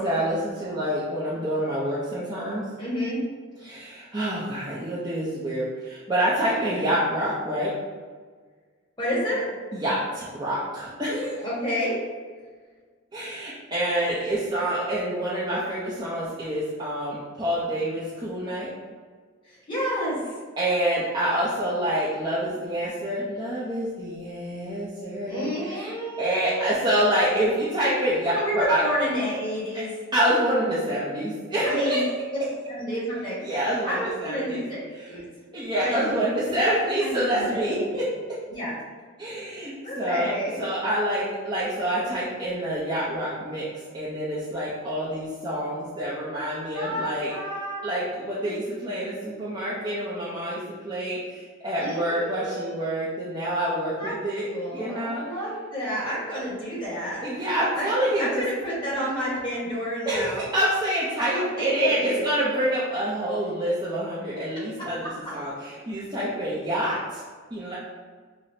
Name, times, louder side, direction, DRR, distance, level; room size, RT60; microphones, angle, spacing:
voice 1, 0.0-2.7 3.6-7.7 9.7-11.5 13.1-18.7 20.6-25.9 26.2-28.8 30.1-32.1 33.4-34.6 35.5-38.1 39.2-40.3 40.6-43.6 43.9-47.3 47.8-54.5 54.7-55.2 57.2-58.4 60.1-67.2 67.5-67.8, right 1 dB, 20° right, -9 dB, 0.5 m, -27 dB
voice 2, 2.8-3.2 9.0-9.4 11.4-11.9 19.4-20.2 25.2-26.7 28.3-29.9 31.6-32.0 32.7-33.4 33.8-34.8 35.1-35.2 35.8-36.5 37.0-37.8 38.5-38.7 39.8-40.7 46.7-47.0 47.3-47.8 48.4-48.5 51.8-52.8 54.0-54.1 54.4-57.9 58.2-60.4 61.3-62.3, equal, 25° left, -8 dB, 1.2 m, -30 dB
5.7 x 2.0 x 2.6 m, 1.5 s
head